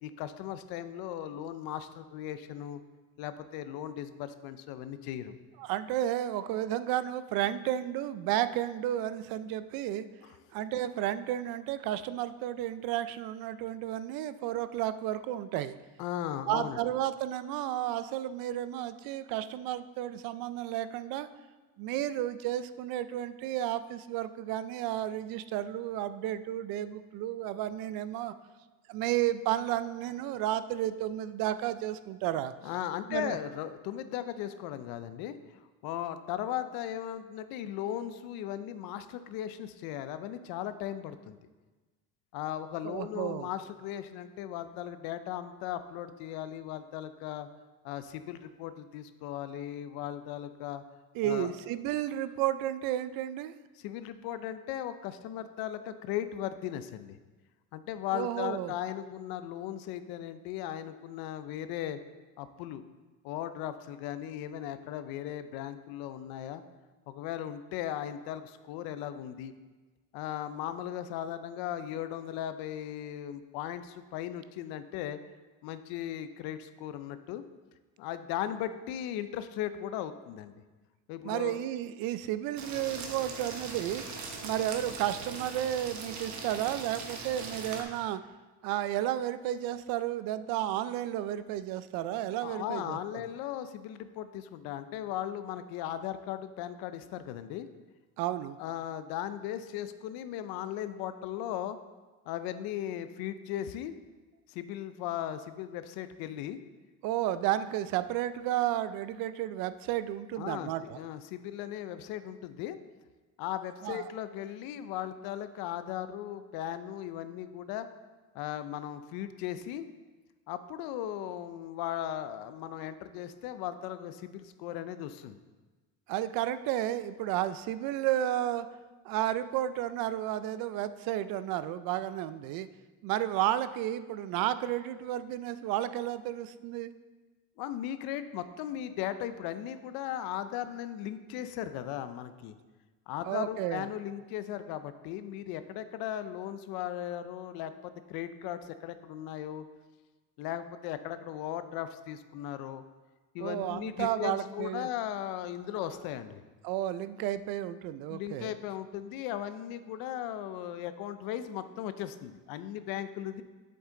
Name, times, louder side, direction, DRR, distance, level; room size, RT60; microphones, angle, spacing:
voice 1, 0.0-2.8 3.2-5.4 16.0-16.8 32.6-41.4 42.3-47.5 47.8-50.8 51.2-51.5 53.7-57.2 57.7-62.0 62.4-62.8 63.2-66.6 67.1-69.5 70.1-75.2 75.6-77.4 78.0-80.5 81.1-81.6 92.4-97.7 98.6-101.8 102.3-103.9 104.5-106.6 110.4-112.8 113.4-117.9 118.3-119.9 120.5-125.4 137.6-142.6 143.1-149.6 150.4-152.8 153.3-156.4 158.1-163.4, left 11 dB, 80° left, 11 dB, 0.6 m, -37 dB
voice 2, 5.6-10.1 10.5-15.8 16.5-21.3 21.8-28.3 28.9-32.5 33.1-33.4 42.8-43.5 51.1-53.5 58.1-58.7 81.2-84.0 84.4-88.2 88.6-93.2 98.2-98.6 107.0-111.0 113.8-114.1 126.1-128.7 129.0-132.7 133.0-136.9 143.2-143.9 153.4-154.9 156.6-158.5, right 12 dB, 75° right, 14 dB, 0.5 m, -32 dB
sound 1, 82.6-87.8, right 4 dB, 55° right, 1.2 m, -41 dB
7.9 x 6.4 x 3.8 m, 1.3 s
cardioid pair, 110°, 35 cm